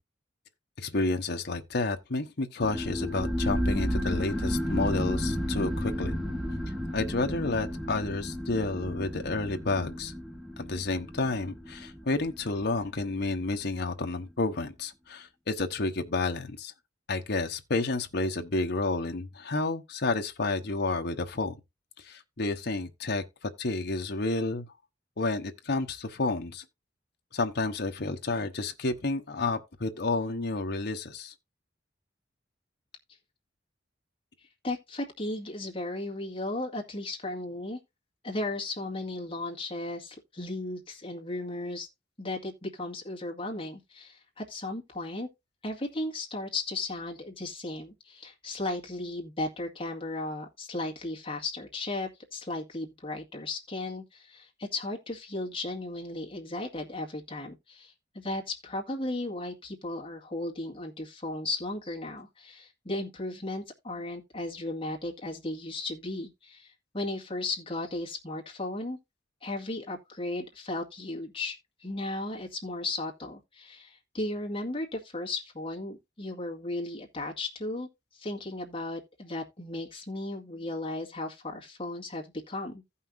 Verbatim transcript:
Experiences like that make me cautious about jumping into the latest models too quickly. I'd rather let others deal with the early bugs. At the same time, waiting too long can mean missing out on improvements. It's a tricky balance. I guess patience plays a big role in how satisfied you are with a phone. Do you think tech fatigue is real when it comes to phones? Sometimes I feel tired just keeping up with all new releases. Tech fatigue is very real, at least for me. There are so many launches, leaks, and rumors that it becomes overwhelming. At some point, everything starts to sound the same: slightly better camera, slightly faster chip, slightly brighter skin. It's hard to feel genuinely excited every time. That's probably why people are holding onto phones longer now. The improvements aren't as dramatic as they used to be. When I first got a smartphone, every upgrade felt huge. Now it's more subtle. Do you remember the first phone you were really attached to? Thinking about that makes me realize how far phones have become.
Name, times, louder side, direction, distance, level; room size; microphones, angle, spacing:
voice 1, 0.8-6.1 6.9-10.1 10.6-16.7 17.1-21.6 22.0-23.2 23.6-24.7 25.2-26.6 27.3-31.3, left 3 dB, 60° left, 1.0 m, -30 dB
sound 1, 2.6-13.7, equal, 5° right, 1.0 m, -32 dB
voice 2, 34.4-37.8 38.2-41.9 42.2-45.3 45.6-69.0 69.4-77.9 78.1-82.8, left 2 dB, 30° left, 1.9 m, -35 dB
16.0 x 5.6 x 2.7 m
head